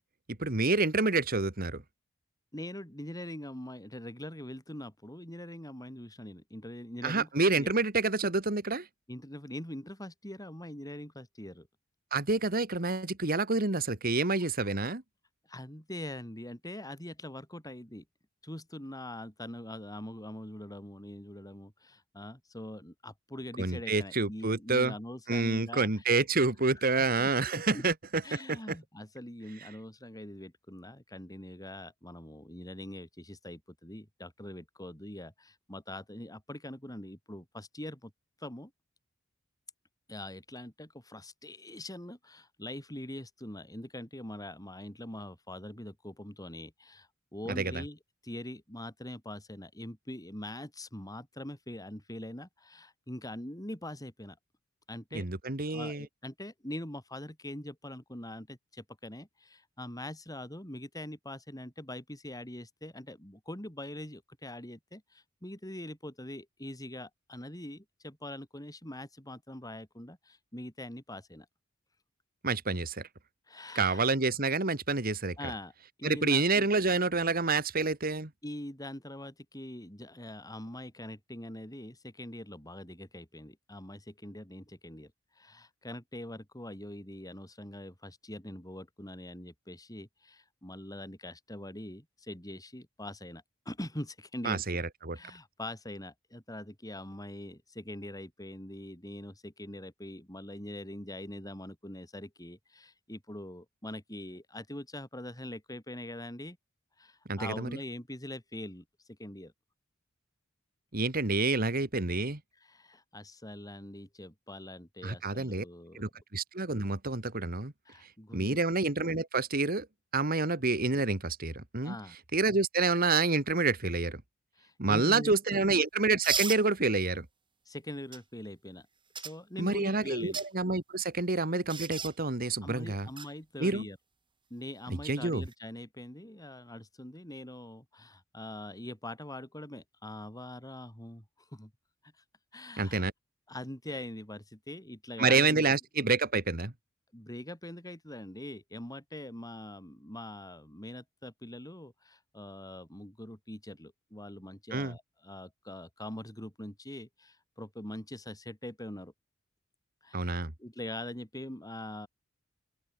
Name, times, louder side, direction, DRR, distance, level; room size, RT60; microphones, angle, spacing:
voice 1, 0.4-1.8 7.0-8.9 12.1-15.0 23.6-24.9 25.3-28.6 47.5-47.7 55.1-56.1 72.4-73.1 73.7-75.4 76.0-78.3 94.4-95.2 107.3-107.7 110.9-112.4 115.0-115.6 115.9-117.7 118.3-119.9 120.1-122.0 122.3-124.2 124.8-127.3 129.6-133.1 133.6-133.8 135.0-135.4 142.8-143.1 145.2-146.7 154.7-154.9 160.1-160.5, right 3 dB, 45° right, 2.3 m, -28 dB
voice 2, 2.5-7.3 7.6-7.7 9.1-11.7 15.5-18.0 18.4-25.9 26.8-27.3 27.7-27.8 28.2-38.1 38.4-38.7 40.1-54.4 54.9-55.3 55.7-71.5 73.5-74.0 75.4-75.7 76.0-76.7 78.4-85.1 85.4-94.6 95.1-106.6 107.0-109.5 112.6-116.1 117.9-118.6 121.8-122.2 124.6-125.6 127.7-128.9 129.2-130.4 132.6-134.0 134.5-141.7 142.2-142.3 142.5-143.1 143.5-145.7 147.1-159.1 160.0-162.1, left 1 dB, 20° left, 7.8 m, -43 dB
sound 1, 126.2-126.6 128.1-128.2 129.1-129.3 130.2-130.5 131.7-132.1 133.2-133.3 135.3-135.5, right 6 dB, 25° right, 3.8 m, -33 dB
open air
head